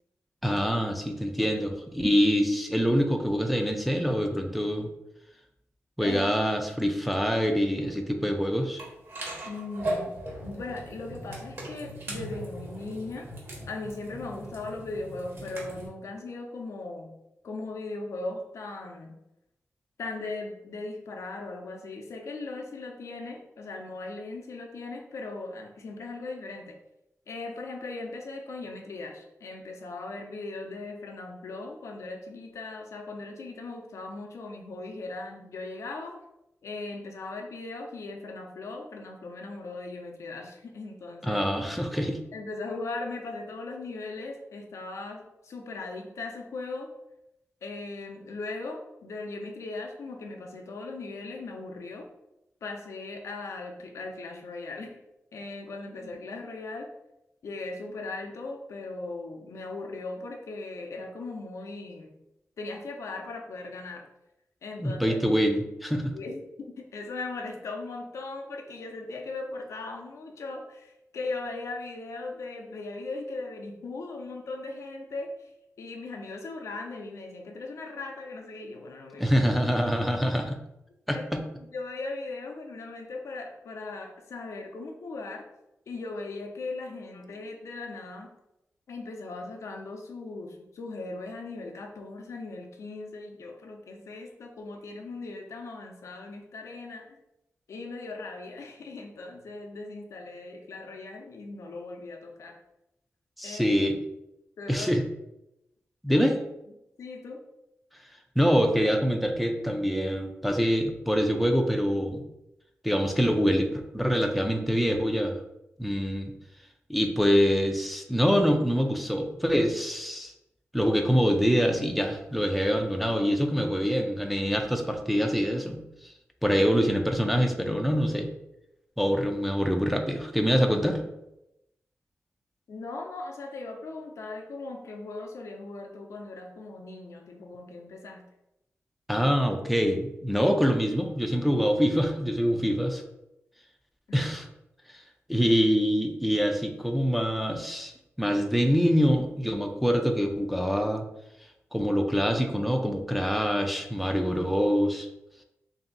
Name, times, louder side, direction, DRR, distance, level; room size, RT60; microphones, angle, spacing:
voice 1, 0.4-4.9 6.0-8.8 41.2-42.2 64.8-66.1 79.2-80.6 81.1-81.4 103.4-104.0 104.7-105.0 106.0-106.4 108.4-112.2 112.8-115.4 115.8-116.3 116.9-120.3 120.7-125.8 126.4-128.3 129.0-131.0 139.1-143.0 144.1-144.4 144.9-145.0 145.3-151.0 151.7-155.1, equal, ahead, 4 dB, 0.4 m, -25 dB
voice 2, 6.0-6.3 9.4-10.1 10.4-13.3 13.7-17.1 17.4-19.1 20.0-26.8 27.3-36.2 36.6-41.5 42.3-46.9 47.6-52.1 52.6-55.0 55.3-56.9 57.4-62.2 62.6-64.1 64.6-65.2 66.1-75.5 75.8-79.3 81.1-85.5 85.9-88.3 88.9-97.2 97.7-102.6 103.4-103.8 104.6-104.9 106.1-106.3 107.0-107.4 132.7-138.2 144.1-144.2, left 3 dB, 90° left, 3 dB, 0.6 m, -38 dB
sound 1, 8.8-15.9, right 1 dB, 50° right, 1.1 m, -38 dB
3.3 x 2.7 x 3.8 m, 0.88 s
wide cardioid pair, 160°, 5 cm